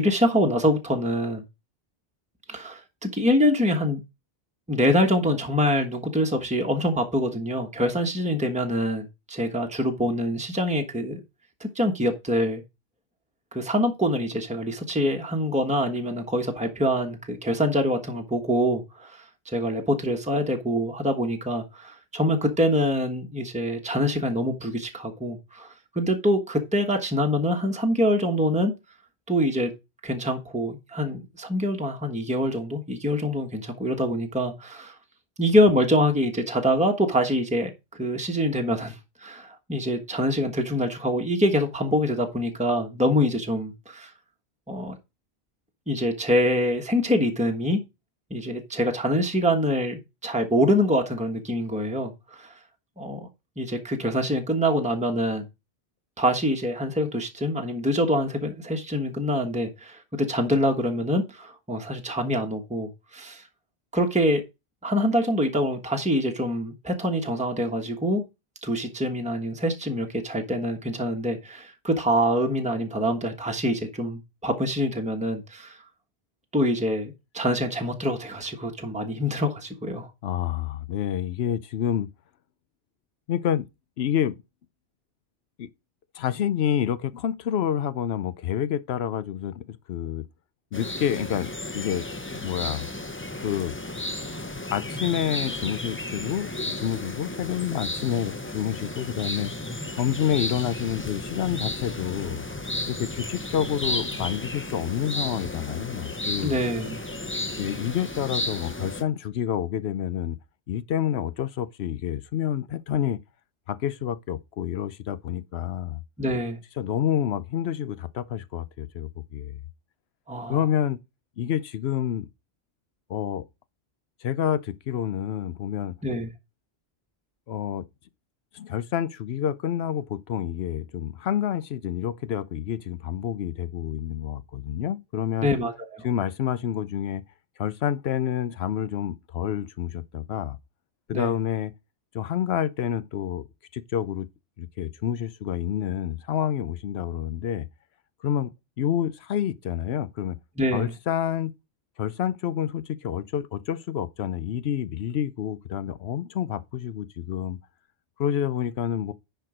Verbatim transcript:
일을 시작하고 나서부터는 특히 일 년 중에 한 네 달 정도는 정말 눈코 뜰 새 없이 엄청 바쁘거든요. 결산 시즌이 되면은 제가 주로 보는 시장의 그 특정 기업들 그 산업군을 이제 제가 리서치한 거나 아니면은 거기서 발표한 그 결산 자료 같은 걸 보고 제가 레포트를 써야 되고 하다 보니까 정말 그때는 이제 자는 시간이 너무 불규칙하고 근데 또 그때가 지나면은 한 삼 개월 정도는 또 이제 괜찮고 한 삼 개월 동안 한 이 개월 정도? 이 개월 정도는 괜찮고 이러다 보니까 이 개월 멀쩡하게 이제 자다가 또다시 이제 그 시즌이 되면은 이제 자는 시간 들쭉날쭉하고 이게 계속 반복이 되다 보니까 너무 이제 좀 어 이제 제 생체 리듬이 이제 제가 자는 시간을 잘 모르는 것 같은 그런 느낌인 거예요. 어 이제 그 결산 시즌이 끝나고 나면은 다시 이제 한 새벽 두 시쯤 아니면 늦어도 한 새벽 세 시쯤에 끝나는데 그때 잠들라 그러면은 어 사실 잠이 안 오고 그렇게 한 한 달 정도 있다 보면 다시 이제 좀 패턴이 정상화돼 가지고 두 시쯤이나 아니면 세 시쯤 이렇게 잘 때는 괜찮은데 그다음이나 아니면 다다음 달에 다시 이제 좀 바쁜 시즌이 되면은 또 이제 자는 시간이 제멋대로가 돼 가지고 좀 많이 힘들어 가지고요. 아 네. 이게 지금 그러니깐 이게 이 자신이 이렇게 컨트롤하거나 뭐 계획에 따라 가지고서 그 늦게 그러니까 이게 뭐야 그 아침에 주무시고 주무시고 새벽이나 아침에 이렇게 주무시고 그다음에 점심에 일어나시는 그 시간 자체도 그렇게 규칙적으로 만드실 수 없는 상황이잖아요. 그 네. 그 일에 따라서 뭐 결산 주기가 오게 되면은 일 때문에 어쩔 수 없이 이게 수면 패턴이 바뀔 수밖에 없고 이러시다 보니까 네. 진짜 너무 막 힘드시고 답답하실 것 같아요 제가 보기에. 아. 그러면 이게 지금 어 제가 듣기로는 보면 네. 어 지 결산 주기가 끝나고 보통 이게 좀 한가한 시즌 이렇게 돼 갖고 이게 지금 반복이 되고 있는 것 같거든요. 그러면 네 맞아요. 지금 말씀하신 것 중에 결산 때는 잠을 좀 덜 주무셨다가 네. 그다음에 좀 한가할 때는 또 규칙적으로 이렇게 주무실 수가 있는 상황이 오신다 그러는데 그러면 요 사이 있잖아요. 그러면 네. 결산 결산 쪽은 솔직히 어쩔 어쩔 수가 없잖아요. 일이 밀리고 그다음에 엄청 바쁘시고 지금 그러시다 보니까는 뭐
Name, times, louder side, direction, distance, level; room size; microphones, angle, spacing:
voice 1, 0.0-1.4 2.5-4.0 4.7-11.2 11.6-12.6 13.5-28.7 29.3-29.7 30.0-35.0 35.4-44.1 44.7-45.0 45.9-47.8 48.3-52.6 53.0-53.3 53.6-55.5 56.2-63.4 63.9-64.4 64.8-68.2 68.6-75.8 76.5-80.1 106.4-107.0 116.2-116.6 120.3-120.6 126.0-126.3 135.4-136.1 141.1-141.3 150.6-150.9, equal, 5° right, 1.3 m, -25 dB
voice 2, 80.2-82.1 83.3-83.7 84.0-84.4 85.6-85.7 86.1-90.3 90.7-92.1 92.3-92.9 93.4-93.7 94.7-99.5 99.9-102.4 102.9-106.6 107.6-110.4 110.7-113.2 113.7-116.0 116.8-119.6 120.5-121.0 121.4-122.3 123.1-123.4 124.2-126.0 127.5-127.8 128.5-135.5 136.0-137.2 137.6-140.6 141.1-141.7 142.1-143.4 143.7-144.3 144.6-147.7 148.2-150.4 150.7-151.5 152.0-157.6 158.2-159.1, left 10 dB, 75° left, 0.9 m, -28 dB
sound 1, 90.7-109.0, left 1 dB, 15° left, 0.6 m, -33 dB
10.5 x 4.5 x 5.0 m
omnidirectional pair, 1.1 m